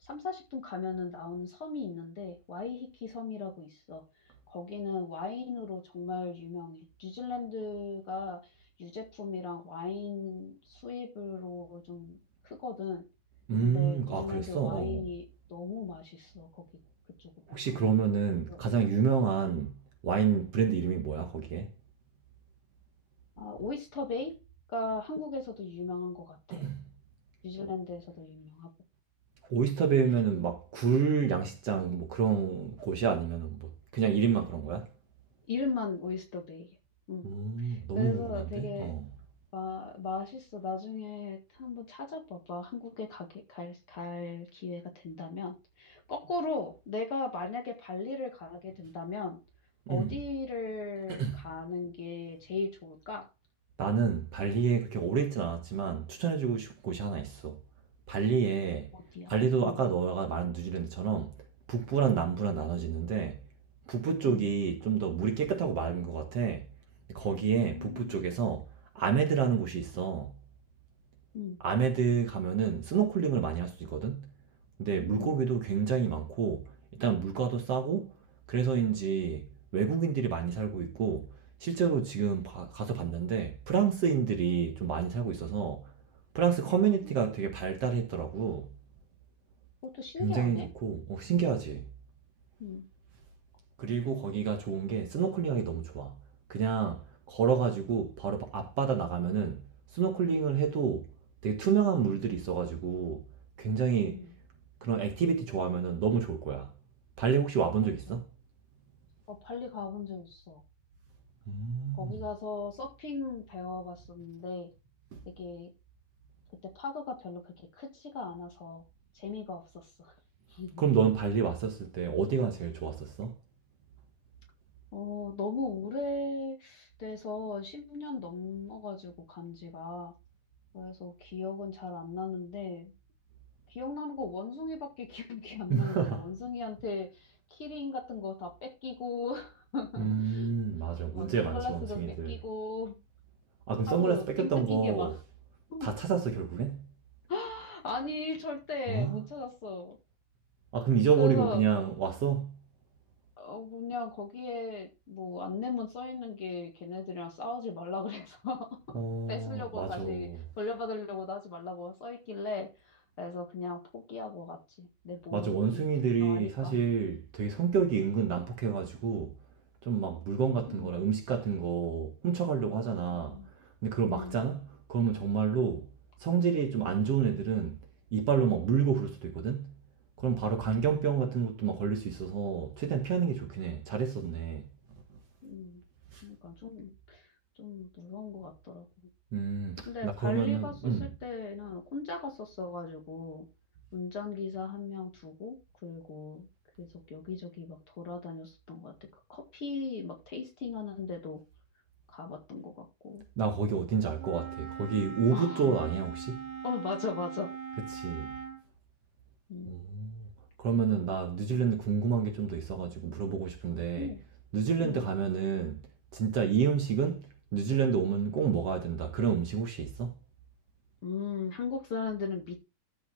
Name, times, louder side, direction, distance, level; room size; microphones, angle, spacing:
voice 1, 0.0-4.0 4.5-8.4 8.8-12.2 12.4-13.1 13.6-16.6 17.2-17.3 17.7-18.0 18.5-18.6 19.4-19.5 23.4-24.4 24.7-26.6 27.4-28.7 35.5-36.7 37.1-37.3 37.6-38.9 39.5-49.4 49.9-53.3 58.9-59.3 59.6-59.8 64.2-64.5 67.4-68.4 71.3-71.6 75.0-75.4 86.7-86.9 89.8-90.7 92.6-92.9 104.1-104.3 107.8-107.9 109.3-110.6 111.9-114.7 115.4-115.7 116.6-118.8 119.1-120.1 120.5-120.8 124.9-130.1 130.7-132.9 133.7-140.5 141.1-143.0 143.9-145.1 145.7-145.9 147.3-150.0 151.2-151.6 153.4-158.8 159.3-165.9 166.2-166.8 170.7-171.0 173.1-173.5 174.0-174.4 180.3-180.5 185.4-185.8 186.2-187.3 187.6-188.9 189.9-193.5 193.9-196.5 196.8-201.4 202.1-203.3 205.3-205.8 206.6-207.5 209.5-209.8 213.9-214.2 214.8-215.1 221.0-222.6, left 4 dB, 45° left, 2.5 m, -38 dB
voice 2, 13.5-15.1 17.5-19.8 20.0-21.7 26.5-26.8 29.5-34.9 37.2-39.1 49.9-50.2 51.1-51.4 53.8-57.6 58.1-58.9 59.3-61.3 61.7-63.4 63.9-66.7 67.1-68.7 69.0-70.4 71.6-74.3 74.8-76.7 76.9-78.1 78.5-81.3 81.6-85.9 86.4-88.7 90.2-91.9 93.8-96.2 96.5-99.6 99.9-101.1 101.4-103.3 103.6-104.2 104.8-106.7 107.2-108.3 111.5-112.2 115.1-115.2 120.8-123.4 135.7-136.2 140.0-142.3 143.7-145.1 145.8-146.9 148.9-149.3 150.7-152.6 158.9-160.4 165.3-169.3 169.8-174.6 174.9-175.9 176.2-177.8 178.1-179.7 180.2-184.7 186.1-186.2 189.3-191.1 203.4-206.4 207.9-208.3 209.7-210.3 210.6-214.1 214.5-215.8 216.1-220.1, right 7 dB, 55° right, 2.2 m, -29 dB
Wind instrument woodwind instrument, 204.2-208.6, right 7 dB, 85° right, 3.7 m, -40 dB
13.0 x 5.4 x 4.1 m
omnidirectional pair, 3.7 m